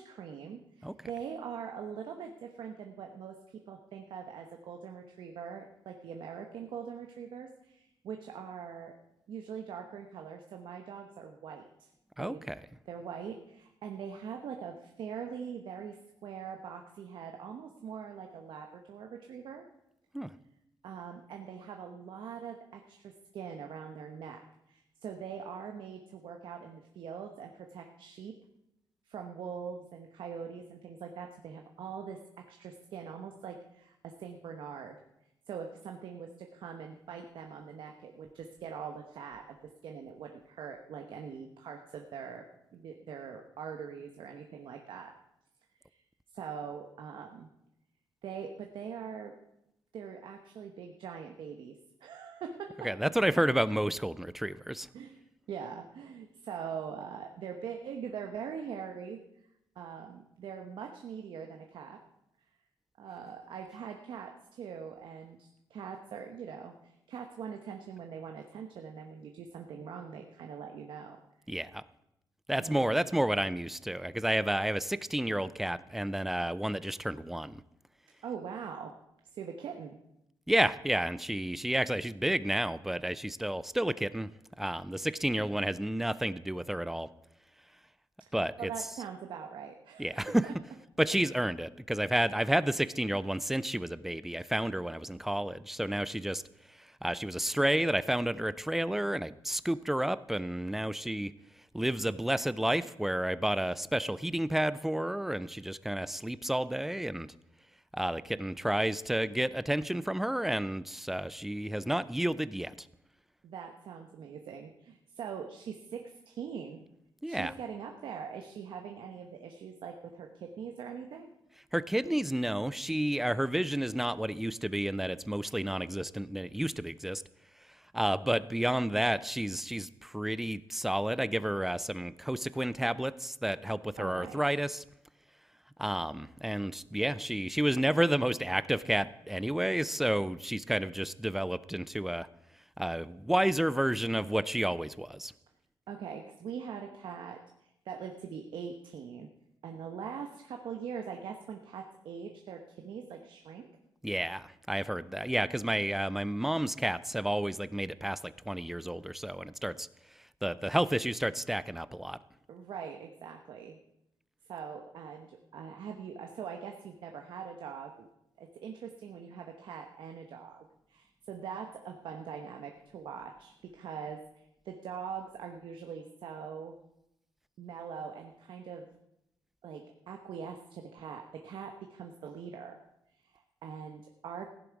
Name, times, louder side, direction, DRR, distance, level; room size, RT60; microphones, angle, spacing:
voice 1, 0.0-8.9 9.3-11.9 12.2-12.4 12.9-19.7 20.8-28.3 29.1-35.0 35.5-42.5 42.7-45.1 45.9-46.0 46.3-47.5 48.2-49.3 49.9-52.9 54.9-59.2 59.7-62.0 63.0-71.2 72.6-72.9 78.2-78.9 79.3-80.0 88.6-90.5 113.4-116.8 117.3-121.3 134.0-134.4 145.9-149.3 149.6-153.7 162.5-163.8 164.5-168.1 168.4-176.8 177.6-178.9 179.6-182.8 183.2-184.5, right 7 dB, 80° right, 4 dB, 1.1 m, -43 dB
voice 2, 12.2-12.7 20.1-20.3 52.8-54.9 71.5-71.8 72.5-77.6 80.5-84.3 84.6-87.1 88.3-89.0 90.0-90.5 91.0-96.4 97.0-101.3 101.7-107.3 107.9-112.9 117.2-117.5 121.7-127.2 127.9-134.8 135.8-142.3 142.8-145.3 154.0-159.9 160.4-162.2, right 1 dB, 5° right, 15 dB, 0.4 m, -31 dB
16.0 x 10.5 x 4.8 m, 0.83 s
wide cardioid pair, 150°, 8 cm